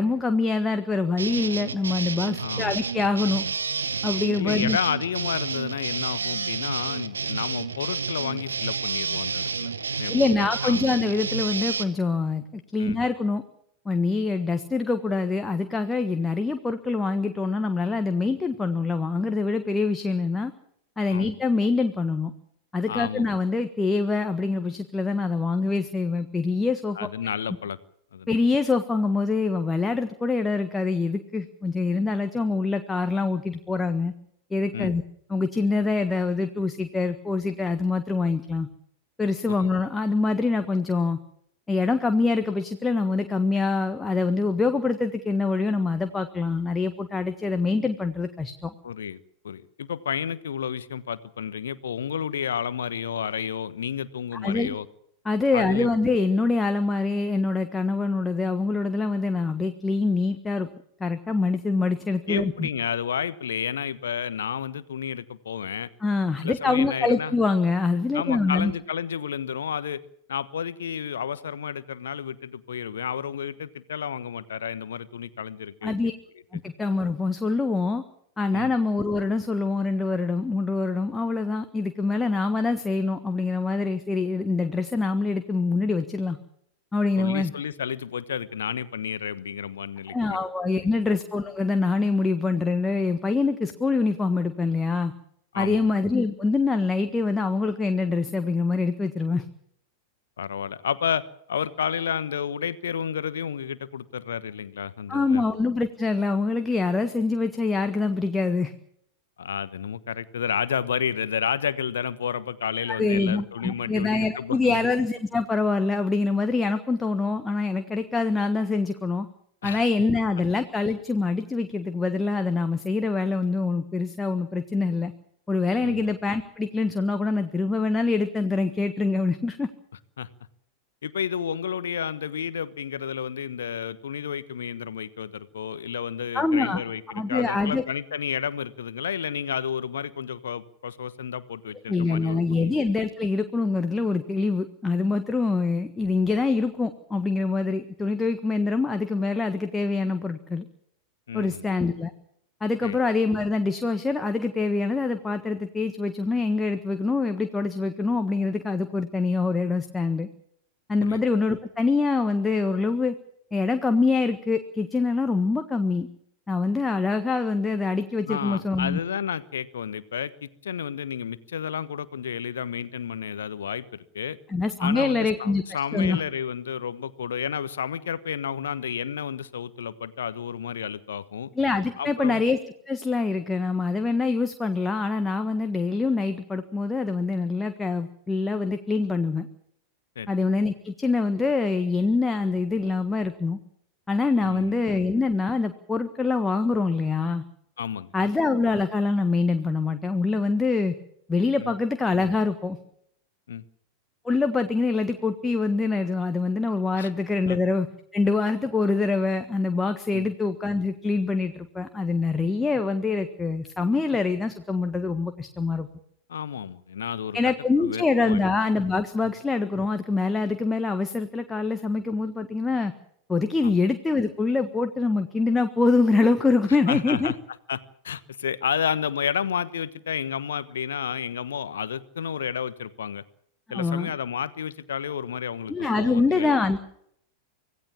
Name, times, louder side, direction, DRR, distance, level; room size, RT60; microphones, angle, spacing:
voice 1, 0.0-3.4 4.0-4.8 10.1-13.4 13.8-20.5 21.0-22.3 22.7-27.1 28.3-34.1 34.5-35.0 35.3-38.7 39.2-41.2 41.7-48.7 54.4-54.8 55.2-60.7 61.0-62.7 66.0-68.7 75.8-76.1 76.5-78.0 78.4-86.4 86.9-87.5 90.1-95.1 95.5-99.4 105.1-108.7 112.9-119.3 119.6-125.1 125.5-129.7 136.3-136.8 137.1-137.8 141.9-150.6 151.3-152.1 152.6-160.3 160.9-163.1 163.5-166.1 166.5-169.0 174.5-175.6 175.9-176.2 181.5-182.6 182.9-189.5 190.3-193.6 194.1-197.4 198.1-200.9 201.3-202.8 204.2-207.9 208.1-215.9 217.3-222.9 223.3-227.3 233.7-234.1 235.7-236.8, left 4 dB, 10° left, 6 dB, 1.5 m, -25 dB
sound 1, 1.2-11.8, right 5 dB, 75° right, 1.3 m, -30 dB
voice 2, 2.4-2.8 4.4-9.7 10.0-10.9 12.8-13.0 21.1-21.3 22.9-23.3 27.0-27.8 28.1-28.3 34.7-34.9 39.5-39.7 48.8-49.2 49.4-54.9 55.5-55.9 62.3-65.9 66.4-67.3 68.1-70.0 70.3-75.9 78.5-78.7 87.2-90.4 90.8-91.0 95.5-95.9 100.4-105.4 109.4-114.8 119.6-119.8 125.8-126.1 130.2-130.3 131.0-142.8 151.3-151.7 152.8-153.0 161.0-161.2 168.3-174.4 174.8-181.5 182.0-182.4 190.1-190.3 194.4-194.7 197.8-198.3 201.6-201.7 203.5-203.6 206.9-207.1 207.5-207.6 210.1-210.3 216.3-217.4 217.8-218.5 223.6-223.8 226.9-227.3 227.7-233.2 233.7-236.5, left 8 dB, 65° left, 16 dB, 1.2 m, -31 dB
25.5 x 17.0 x 7.2 m, 0.70 s
figure-of-eight pair, 90°, 0 cm